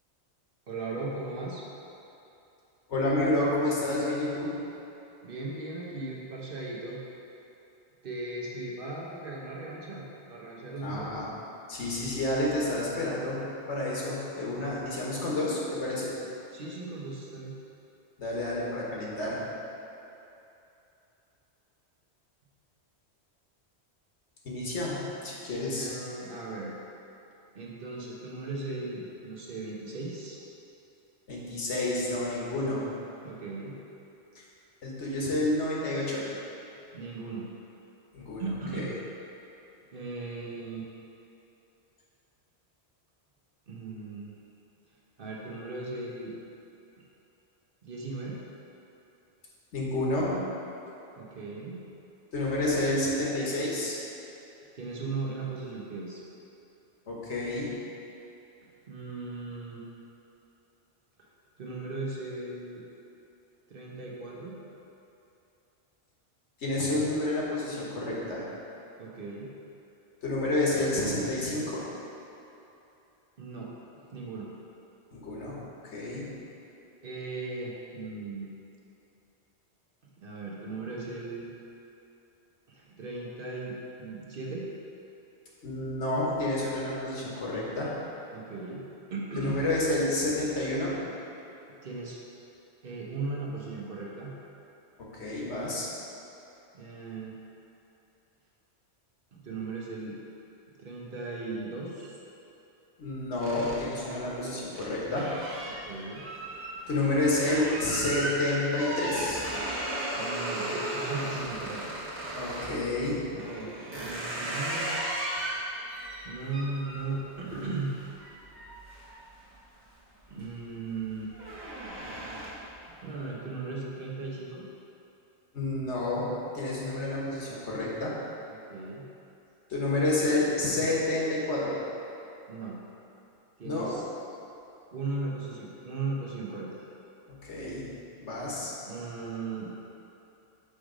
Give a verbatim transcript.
Hola, hola, ¿cómo vas? Hola, mi bro, ¿cómo estás? Bien, ¿y tú? Bien, bien, aquí parchadito. Te escribí para que hagamos la revancha, la revancha del domingo. Ah, sí, sí, sí, dale, te estaba esperando para eso. De una, iniciamos con dos, ¿te parece? Sí, sí, con dos está bien. Dale, dale, para calentar. Inicia, si quieres. Eh, a ver, entonces, ¿tu número es el, no sé, veintiséis? Veintiséis, no, ninguno. Ok, ¿El tuyo es el noventa y ocho? ninguno. Ninguno, ok. Eh, mm, a ver, ¿tu número es el diecinueve? Ninguno. Ok, ¿Tu número es el setenta y seis? tienes uno en la posición que es. Ok. Mm, ¿Tu número es el treinta y cuatro? Tienes un número en la posición correcta. Ok. ¿Tu número es el sesenta y cinco? No, ninguno. Ninguno, ok. Eh, mm, a ver, ¿tu número es el treinta y siete? No, tienes uno en la posición correcta. Ok. ¿Tu número es el setenta y uno? Tienes eh, uno en la posición correcta. Ok, vas. Eh, ¿Tu número es el treinta y dos? No, tienes una en la posición correcta. Ok. Tu número es el setenta y tres. No, tienes uno en la posición correcta. Ok. Ok. Mm, mm, mm, ah, ¿Tu número es el treinta y cinco? No, tienes un número en la posición correcta. Ok. Tu número es el setenta y cuatro. No, No. tienes uno en la posición, uno en la posición correcta. Ok, vas. Mm,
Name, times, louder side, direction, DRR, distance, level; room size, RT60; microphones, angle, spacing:
voice 1, 0.7-1.6 5.2-7.0 8.0-11.1 16.5-17.6 25.7-26.7 27.5-30.4 33.2-33.8 36.9-37.5 38.4-38.9 39.9-40.8 43.7-44.4 45.2-46.3 47.8-48.4 51.2-51.8 54.7-56.2 58.9-59.8 61.6-62.8 63.7-64.5 69.0-69.5 73.4-73.7 73.9-74.5 77.0-78.5 80.2-81.5 82.7-84.6 88.3-88.8 89.1-89.6 91.7-92.2 92.8-94.3 96.7-97.3 99.3-100.1 100.8-102.2 105.8-106.2 110.2-111.8 113.3-115.2 116.2-117.9 120.3-121.3 122.9-124.7 128.5-129.1 132.5-132.8 133.6-134.0 134.9-136.9 138.9-139.7, right 3 dB, 55° right, -4 dB, 1.0 m, -37 dB
voice 2, 2.9-4.6 10.8-11.3 11.7-16.1 18.2-19.4 24.4-25.9 31.3-32.8 34.3-34.4 34.8-36.2 38.1-38.4 38.7-39.0 49.7-50.3 52.3-54.0 57.1-57.7 66.6-68.4 70.2-71.8 75.1-75.6 75.9-76.3 85.6-87.9 89.4-91.0 95.0-95.9 103.0-105.3 106.9-109.4 112.3-113.2 125.5-128.2 129.7-131.7 133.6-133.9 137.3-137.9 138.2-138.7, left 2 dB, 85° left, -5 dB, 1.4 m, -29 dB
sound 1, 103.4-112.8 113.4-119.8 120.2-120.6 120.9-122.8, right 1 dB, 10° right, 1.2 m, -36 dB
6.4 x 3.3 x 5.0 m, 2.9 s
omnidirectional pair, 1.1 m